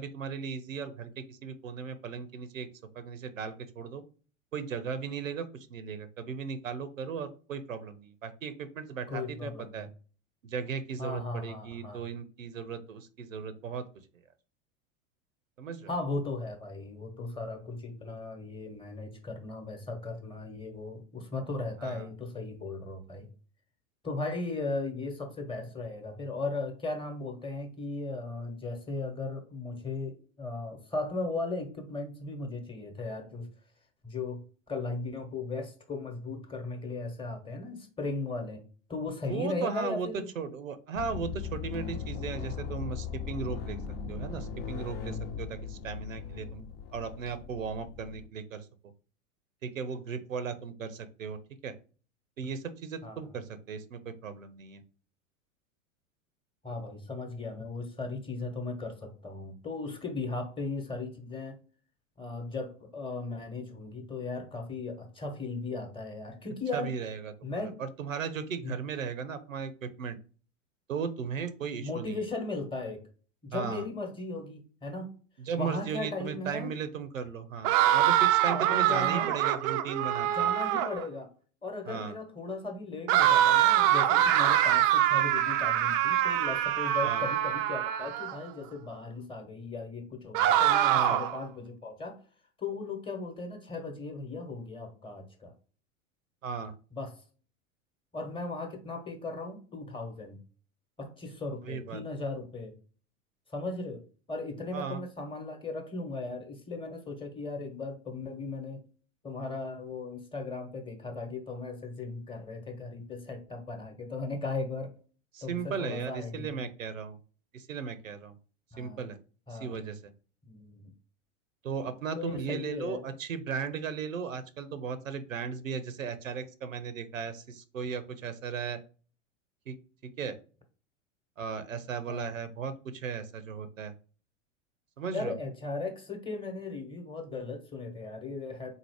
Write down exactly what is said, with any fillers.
भी तुम्हारे लिए ईज़ी है और घर के किसी भी कोने में पलंग के नीचे, एक सोफ़ा के नीचे डाल के छोड़ दो। कोई जगह भी नहीं लेगा, कुछ नहीं लेगा। कभी भी निकालो, करो और कोई प्रॉब्लम नहीं है। बाकी इक्विपमेंट्स कोई बैठाते ही तुम्हें प्रॉब्लम पता है, नहीं। जगह की हाँ, ज़रूरत हाँ, हाँ, पड़ेगी, तो हाँ। इनकी ज़रूरत, तो उसकी ज़रूरत, बहुत कुछ है यार। समझ रहे हो? हाँ, वो तो है भाई, वो तो सारा कुछ इतना ये मैनेज करना, वैसा करना, ये वो उसमें तो रहता है, हाँ। ये तो सही बोल रहे हो भाई। तो भाई अ, ये सबसे बेस्ट रहेगा फिर। और अ, क्या नाम बोलते हैं कि अ, जैसे अगर मुझे अ, साथ में वो वाले इक्विपमेंट्स भी मुझे चाहिए थे यार, जो जो कलाइयों को, वेस्ट को मजबूत करने के लिए ऐसे आते हैं ना, स्प्रिंग वाले। तो वो सही वो तो रहेगा हाँ, या वो तो फिर? छोड़ वो हाँ, वो तो छोटी-मोटी चीज़ें हैं, जैसे तुम स्किपिंग रोप ले सकते हो, है ना? स्किपिंग रोप ले सकते हो ताकि स्टैमिना के लिए तुम और अपने आप को वार्म अप करने के लिए कर सको। ठीक है? वो ग्रिप वाला तुम कर सकते हो, ठीक है? तो ये सब चीज़ें तो तुम हाँ, कर सकते हो, इसमें कोई प्रॉब्लम नहीं है। हाँ भाई समझ गया मैं, वो सारी चीज़ें तो मैं कर सकता हूँ। तो उसके बिहाफ पे ये सारी चीज़ें अ, जब मैनेज होंगी तो यार काफ़ी अच्छा फील भी आता है यार, क्योंकि अच्छा यार भी रहेगा मैं तुम्हारा, और तुम्हारा जो कि घर में रहेगा ना अपना इक्विपमेंट, तो तुम्हें कोई इश्यू नहीं है। मोटिवेशन मिलता है एक, जब हाँ, मेरी मर्जी होगी, है ना। जब वहाँ मर्ज़ी क्या होगी, तुम्हें टाइम है, टाइम मिले तुम कर लो। हाँ, वहाँ पे फिक्स टाइम पे तुम्हें जाना ही वहाँ पड़ेगा, एक रूटीन बना के। जाना ही पड़ेगा। और अगर हाँ, मेरा थोड़ा सा भी लेट हो जाता है ना, जैसे कि मेरे पाँच से छः बजे की टाइमिंग थी, तो सपोज दैट हाँ, कभी कभी क्या होता है कि भाई जैसे बारिश आ गई या ये कुछ हो गया, तो मैं वहाँ हाँ, साढ़े पाँच बजे पहुंचा, तो वो लोग क्या बोलते हैं ना, छः बजे भैया हो गया आपका आज का, हाँ, बस। और मैं वहाँ कितना पे कर रहा हूँ, टू थाउजेंड, पच्चीस सौ रुपये, वही बात है। तीन हजार रुपये, समझ रहे हो। और इतने में तो हाँ, मैं सामान ला के रख लूंगा यार, इसलिए मैंने सोचा कि यार एक बार तुमने भी, मैंने तुम्हारा वो इंस्टाग्राम पे देखा था कि तुम ऐसे जिम कर रहे थे घर ही पे सेटअप बना के, तो मैंने कहा एक बार तुमसे सिंपल है थोड़ा सा यार, इसीलिए आइडिया। मैं कह रहा हूँ, इसीलिए मैं कह रहा हूँ, हाँ, सिंपल है, इसी हाँ। वजह से। हम्म, तो अपना तो तुम ये ये सही ले है लो, यार। अच्छी ब्रांड का ले लो, आजकल तो बहुत सारे ब्रांड्स भी है, जैसे एच आर एक्स का मैंने देखा है, सिस्को या कुछ ऐसा रहा है। ठीक ठीक है। अ, ऐसा वाला हाँ है, बहुत कुछ है ऐसा जो होता है। समझ यार, रहे हो? एच आर एक्स के मैंने रिव्यू बहुत गलत सुने थे यार, ये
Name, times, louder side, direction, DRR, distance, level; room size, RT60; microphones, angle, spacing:
voice 1, 0.0-2.7 3.0-4.0 4.5-9.9 10.4-13.8 15.6-15.9 21.8-22.1 39.2-40.1 40.4-43.8 44.1-48.6 49.6-51.4 51.6-51.7 52.4-54.8 66.7-70.2 70.9-72.2 73.5-73.8 75.5-80.3 81.9-82.1 87.0-87.3 90.9-91.2 96.4-96.7 101.6-102.0 104.7-105.0 115.3-117.2 117.5-118.4 118.8-119.2 119.5-120.0 121.6-128.8 129.7-129.8 130.2-130.4 131.4-133.9 135.0-135.3, right 6 dB, 85° right, 13 dB, 0.7 m, -36 dB
voice 2, 9.1-9.9 11.0-12.0 15.9-23.3 24.0-33.5 34.0-34.4 34.7-40.3 53.0-53.3 56.6-61.6 62.2-66.9 67.4-67.8 68.6-68.8 71.8-73.0 73.4-75.1 75.6-76.7 78.5-79.3 80.3-81.3 81.6-92.2 92.6-95.5 96.9-97.2 98.1-100.4 101.0-102.8 103.5-104.0 104.3-108.8 109.2-114.9 115.4-116.7 118.7-119.1 119.5-119.8 120.4-120.9 122.1-123.1 132.1-132.3 135.1-138.8, left 3 dB, 15° left, 4 dB, 1.0 m, -37 dB
sound 1, 40.9-48.3, left 7 dB, 50° left, 0.8 m, -38 dB
sound 2, 77.6-81.0 83.1-88.4 90.3-91.4, right 11 dB, 35° right, 0.4 m, -24 dB
3.8 x 2.8 x 4.6 m, 0.39 s
figure-of-eight pair, 90°, 38 cm